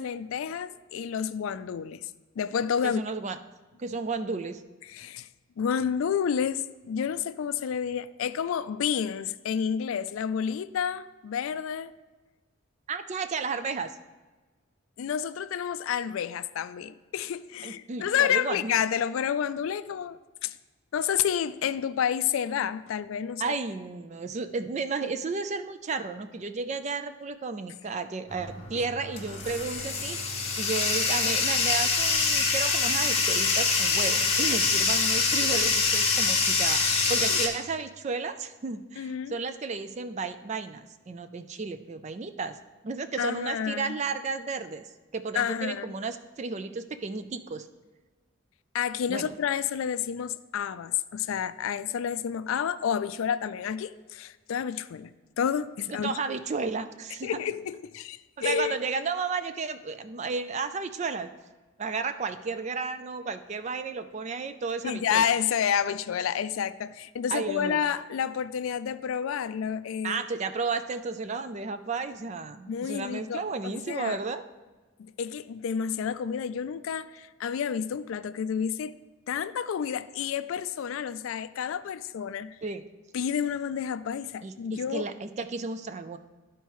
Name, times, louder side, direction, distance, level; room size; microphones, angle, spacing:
voice 1, 0.0-2.1 2.4-3.0 4.9-5.3 5.6-11.9 15.0-20.6 20.9-23.5 37.3-37.4 39.0-39.4 43.2-43.9 45.4-45.9 48.7-55.1 55.4-56.1 57.2-58.8 64.8-70.2 72.7-74.2 75.0-78.9 79.3-82.6 83.1-85.1, left 8 dB, 80° left, 0.3 m, -30 dB
voice 2, 2.8-3.4 3.8-4.6 12.9-14.0 17.6-18.7 23.4-42.6 42.8-44.8 45.1-47.7 49.1-49.3 55.9-57.3 58.4-61.3 61.8-65.3 67.3-67.8 70.0-74.4 82.6-82.8 84.4-86.2, right 4 dB, 35° right, 0.4 m, -33 dB
Bathtub (filling or washing), 28.3-37.5, left 4 dB, 30° left, 1.1 m, -25 dB
12.5 x 4.5 x 3.1 m
head